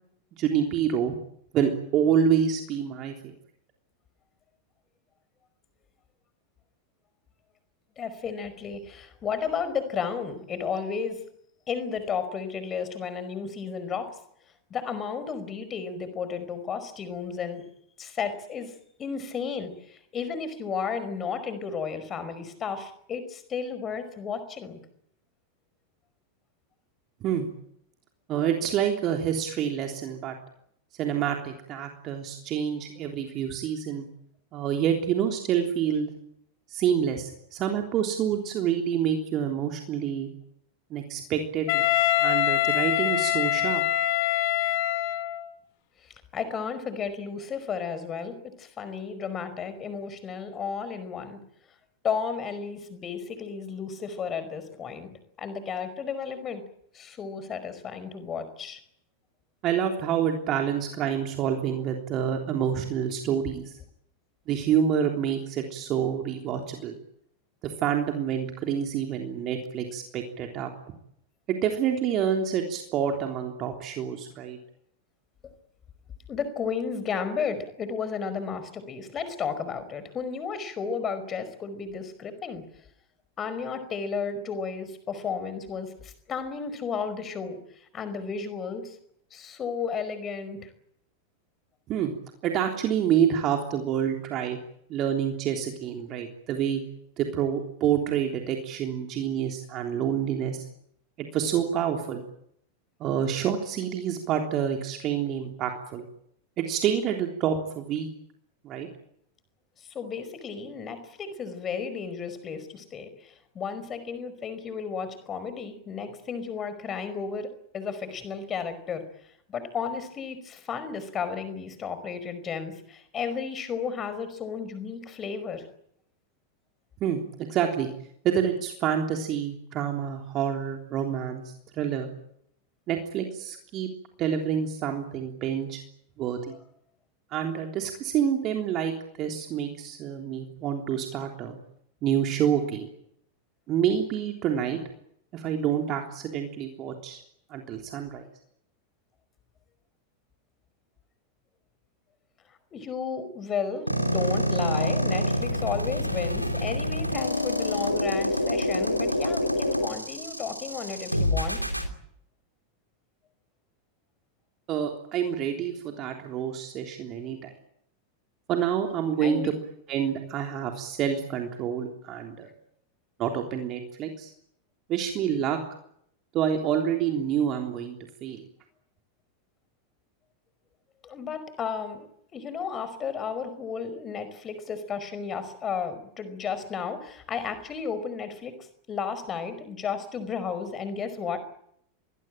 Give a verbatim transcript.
Junipero will always be my favorite. Definitely. What about The Crown? It always in the top rated list when a new season drops. The amount of detail they put into costumes and sets is insane. Even if you are not into royal family stuff, it's still worth watching. Hmm. Uh, it's like a history lesson, but cinematic. The actors change every few seasons, uh, yet you know still feel seamless. Some episodes really make you emotionally unexpectedly, and uh, the writing is so sharp. I can't forget Lucifer as well. It's funny, dramatic, emotional, all in one. Tom Ellis basically is Lucifer at this point, and the character development so satisfying to watch. I loved how it balanced crime solving with uh, emotional stories. The humor makes it so rewatchable. The fandom went crazy when Netflix picked it up. It definitely earns its spot among top shows, right? The Queen's Gambit, it was another masterpiece. Let's talk about it. Who knew a show about chess could be this gripping? Anya Taylor Joy's performance was stunning throughout the show, and the visuals so elegant. Hmm. It actually made half the world try learning chess again, right? The way they pro- portrayed addiction, genius, and loneliness. It was so powerful. A short series, but uh, extremely impactful. It stayed at the top for a week, right? So basically, Netflix is very dangerous place to stay. One second you think you will watch comedy, next thing you are crying over is a fictional character. But honestly, it's fun discovering these top-rated gems. Every show has its own unique flavor. Hmm, exactly. Whether it's fantasy, drama, horror, romance, thriller, Netflix keep delivering something binge worthy. And uh, discussing them like this makes uh, me want to start a new show again. Maybe tonight if I don't accidentally watch until sunrise. You will, don't lie. Netflix always wins. Anyway, thanks for the long rant session. But yeah, we can continue talking on it if you want. Uh, I'm ready for that roast session anytime. For now, I'm going to And pretend I have self control and uh, not open Netflix. Wish me luck, though I already knew I'm going to fail. But um, you know, after our whole Netflix discussion, yes, uh, to just now, I actually opened Netflix last night just to browse, and guess what?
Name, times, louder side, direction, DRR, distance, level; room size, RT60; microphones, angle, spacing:
voice 1, 0.4-1.2 1.5-3.3 27.2-27.5 28.3-30.4 31.0-34.1 34.5-36.1 36.7-40.3 40.9-41.9 42.2-43.8 59.6-63.7 64.5-67.0 67.6-70.7 71.5-74.6 91.9-92.1 92.4-94.6 94.9-96.8 97.2-100.6 101.2-102.2 103.0-106.0 106.7-108.1 108.6-108.9 127.0-127.2 127.5-127.9 128.2-132.1 132.9-133.9 134.2-135.8 136.2-136.5 137.3-141.6 142.0-142.9 143.7-144.8 145.3-147.2 147.5-148.2 164.7-167.5 168.5-169.5 169.9-172.5 173.2-174.3 174.9-175.6 176.3-178.0 178.2-178.4, right 8 dB, 35° right, 3 dB, 3.4 m, -27 dB
voice 2, 8.0-11.2 11.7-14.1 14.7-17.7 18.0-18.7 19.0-24.8 46.0-51.4 52.0-55.1 55.4-56.6 56.9-58.8 76.3-82.6 83.4-89.0 89.3-90.7 109.8-119.0 119.5-125.6 152.7-161.6 169.2-169.5 181.0-182.1 182.3-191.4, left 6 dB, 25° left, 12 dB, 5.0 m, -33 dB
Wind instrument woodwind instrument, 41.7-45.5, left 14 dB, 50° left, 1.6 m, -24 dB
sound 1, 153.9-161.9, left 1 dB, 90° right, 2.9 m, -26 dB
27.0 x 21.0 x 9.1 m, 0.72 s
figure-of-eight pair, 90°, 0 cm